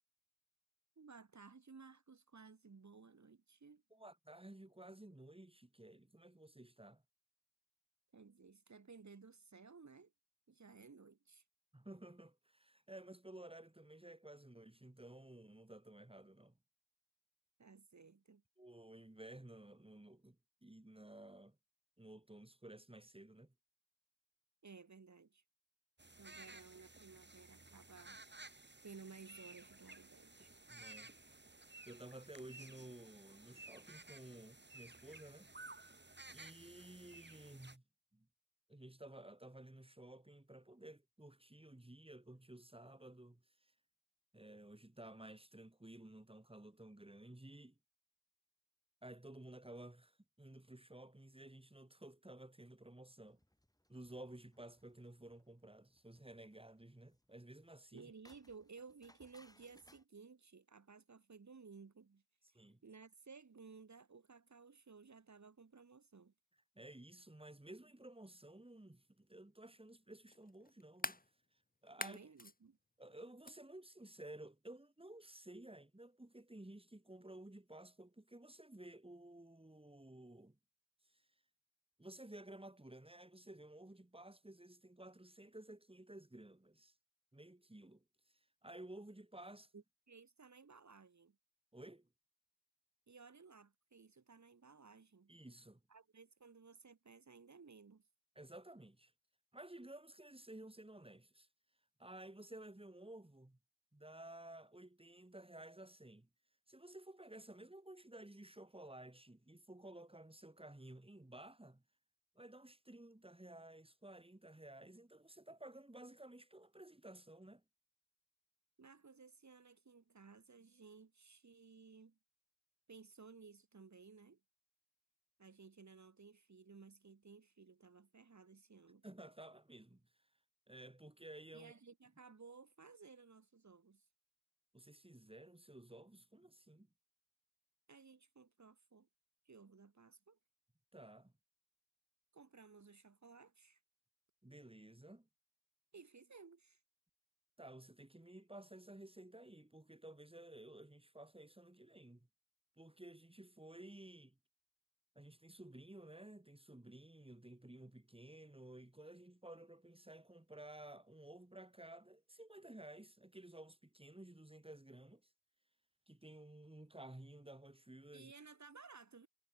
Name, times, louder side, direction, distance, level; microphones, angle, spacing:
voice 1, 1.0-3.8 8.1-10.1 10.5-11.4 17.6-18.4 24.6-25.4 26.2-28.2 28.8-30.5 57.9-62.2 62.5-66.3 72.0-72.8 89.7-91.4 93.1-95.3 95.9-98.0 118.8-122.2 122.9-124.4 125.4-129.0 131.5-134.1 137.9-139.1 139.5-140.4 142.3-143.8 145.9-146.8 168.1-169.3, right 5 dB, 65° right, 3.8 m, -58 dB
voice 2, 3.9-7.0 11.7-16.5 18.6-21.6 22.0-23.5 30.7-31.1 31.9-35.8 36.3-37.8 38.1-38.3 38.7-43.7 44.3-47.8 49.0-53.4 53.9-58.1 62.5-62.8 66.8-71.2 71.5-72.2 73.0-80.6 81.1-81.3 82.0-86.9 87.3-89.7 91.7-92.1 95.3-95.8 98.4-99.1 99.5-101.5 102.0-103.6 103.9-106.3 106.7-111.8 112.4-117.6 129.0-130.0 130.7-131.7 134.7-136.9 140.9-141.3 144.4-145.3 147.6-152.3 152.8-154.4 155.2-165.3 166.1-168.3, right 1 dB, 15° right, 5.7 m, -55 dB
Elephantplains oriole, 26.0-37.8, right 2 dB, 35° right, 5.5 m, -56 dB
sound 1, 53.2-60.0, left 1 dB, 10° left, 7.3 m, -70 dB
sound 2, 68.3-68.4 70.3-71.3 71.9-72.6 73.4-73.6, left 3 dB, 30° left, 1.6 m, -44 dB
cardioid pair, 40°, 31 cm